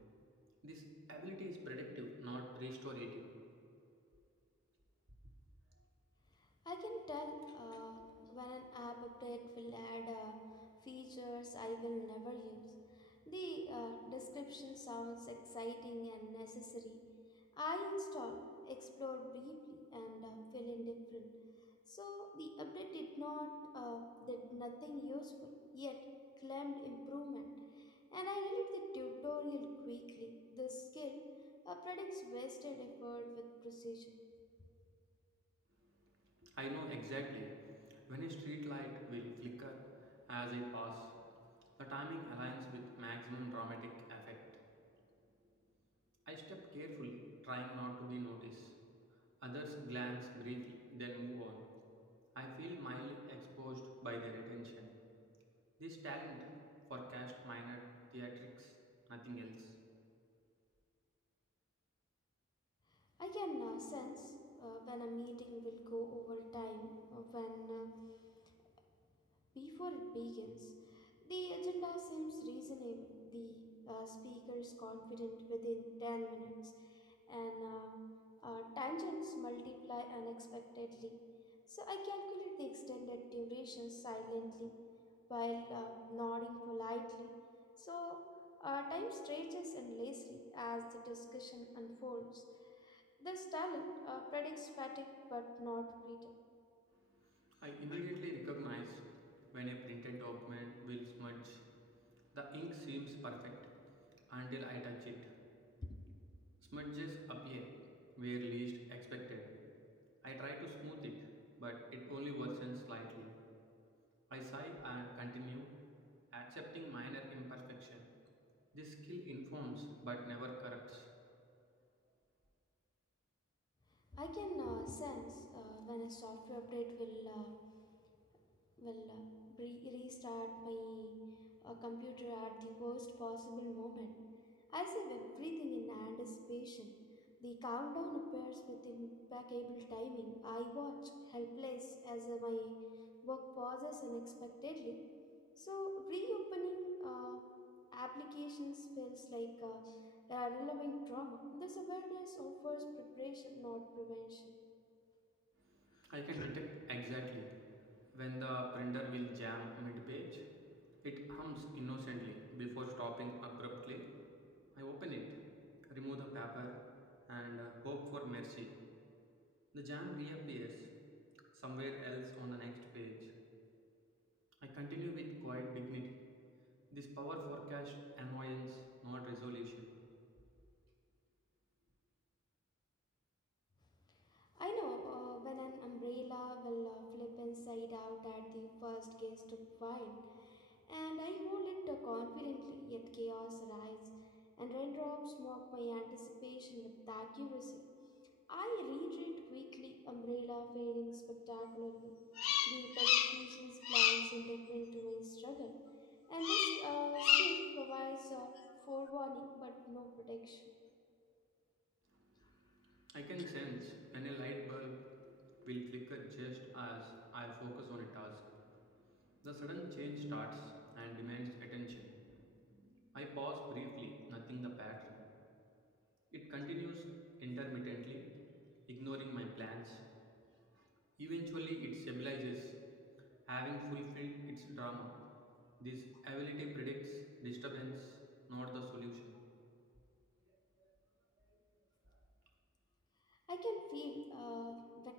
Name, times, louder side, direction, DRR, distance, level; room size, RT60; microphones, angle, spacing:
voice 1, 0.6-3.3 36.4-41.2 41.8-44.5 46.3-48.7 49.4-51.7 52.3-54.9 55.8-56.5 56.9-58.7 59.1-59.7 97.6-99.0 99.5-101.7 102.1-105.3 106.6-107.8 108.2-109.6 110.2-111.3 111.6-113.3 114.3-115.9 116.3-118.1 118.7-121.1 156.1-157.8 158.1-160.5 161.0-164.2 164.7-165.4 165.9-166.8 167.3-168.8 169.7-170.9 171.5-173.3 174.6-176.2 176.9-179.9 213.1-218.5 219.3-225.3 226.3-228.3 228.9-230.0 230.7-230.9 231.2-232.7 233.2-235.1 235.8-238.2 238.5-239.4 240.8-240.9, right 1 dB, 70° right, 2 dB, 1.0 m, -46 dB
voice 2, 6.7-17.0 17.6-21.3 21.9-26.1 26.4-31.2 31.7-34.1 63.2-68.0 69.5-78.0 78.4-81.2 81.7-84.8 85.3-87.3 87.8-88.3 88.6-92.4 92.8-96.3 97.9-98.0 105.8-106.0 124.1-127.6 128.8-131.2 131.6-134.2 134.7-136.9 137.4-142.8 143.2-145.0 145.6-147.5 147.9-150.0 150.3-154.4 156.3-156.5 184.3-194.3 194.6-197.8 198.5-202.2 202.7-205.7 206.3-208.6 208.8-210.6 213.4-213.5 243.5-245.1, left 1 dB, 20° left, 5 dB, 0.5 m, -45 dB
Bird vocalization bird call bird song, 202.4-203.5 203.8-204.3 206.4-206.9 207.2-207.7, left 11 dB, 85° left, 0.3 m, -32 dB
9.8 x 4.8 x 4.5 m, 2.6 s
head